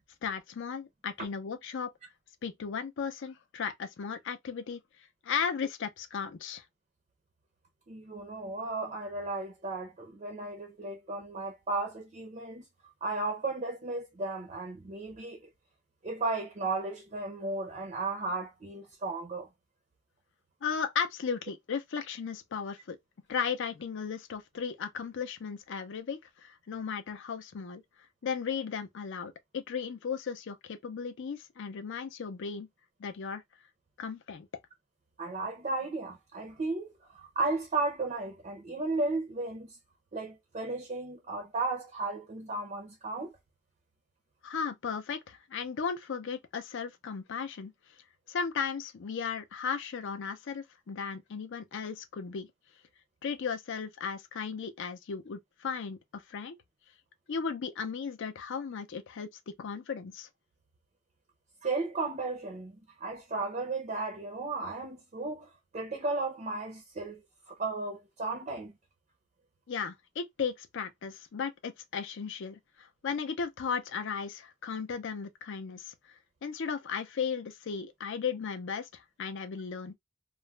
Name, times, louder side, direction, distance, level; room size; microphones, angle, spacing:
voice 1, 0.2-1.9 2.4-4.8 5.2-6.6 20.6-23.0 23.3-27.8 28.2-32.7 33.0-33.4 34.0-34.5 44.4-47.7 48.3-52.5 53.2-56.6 57.3-60.3 69.7-79.9, left 6 dB, 55° left, 0.4 m, -36 dB
voice 2, 7.9-12.6 13.0-15.4 16.0-19.5 35.2-39.7 40.1-43.4 61.6-65.5 65.7-68.7, right 3 dB, 35° right, 0.5 m, -34 dB
2.3 x 2.0 x 3.0 m
head